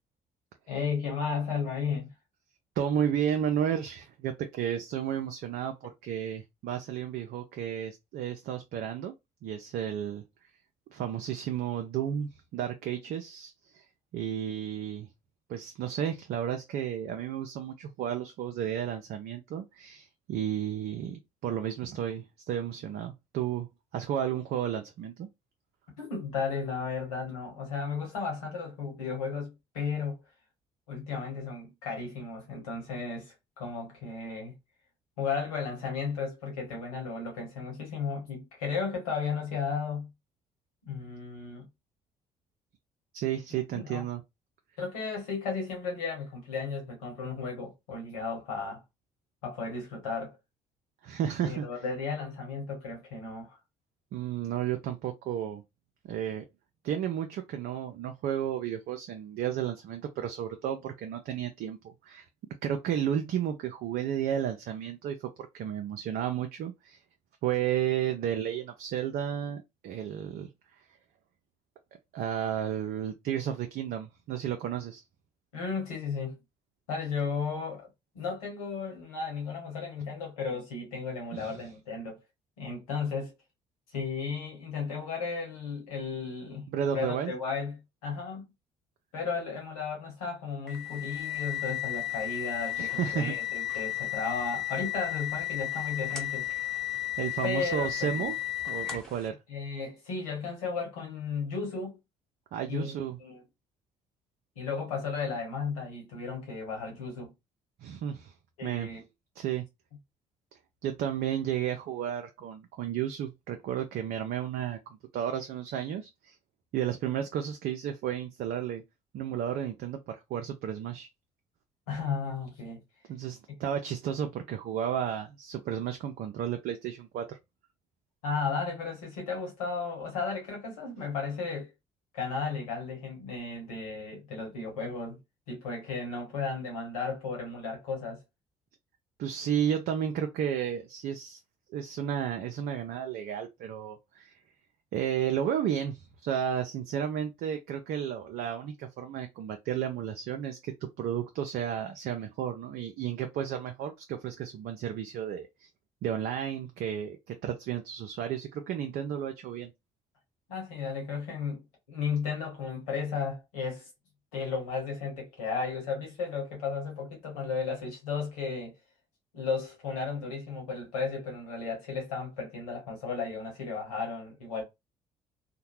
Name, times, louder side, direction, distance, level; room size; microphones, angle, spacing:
voice 1, 0.7-2.1 26.0-30.2 30.9-34.5 35.2-40.1 40.8-41.6 43.7-44.1 44.8-48.8 49.4-50.3 51.4-53.6 75.5-76.4 76.9-77.8 78.1-82.2 82.6-83.3 83.9-86.7 86.9-88.4 89.1-96.5 97.4-98.3 99.5-102.0 102.7-102.9 103.2-103.4 104.6-107.3 108.6-109.0 121.9-122.8 128.2-131.7 132.1-135.2 135.5-138.2 160.5-161.6 161.9-163.9 164.3-168.7 169.3-174.6, left 5 dB, 85° left, 1.2 m, -34 dB
voice 2, 2.8-9.1 9.4-10.2 10.9-13.8 14.1-15.1 15.5-23.7 23.9-25.3 43.1-44.2 51.0-51.8 54.1-55.6 56.1-56.4 56.8-62.3 62.6-67.0 67.4-70.5 72.1-75.0 81.3-81.6 86.7-87.3 92.8-93.4 97.2-98.3 98.7-99.4 102.5-103.2 107.8-108.3 108.6-108.9 109.4-109.7 110.8-114.8 115.1-116.3 116.7-118.8 119.1-121.1 123.1-127.4 139.2-141.4 141.7-144.3 144.9-155.7 156.0-159.7, right 9 dB, 60° right, 0.5 m, -32 dB
sound 1, 90.7-99.2, left 13 dB, ahead, 1.2 m, -33 dB
2.8 x 2.1 x 3.0 m
hypercardioid pair, 50°, 18 cm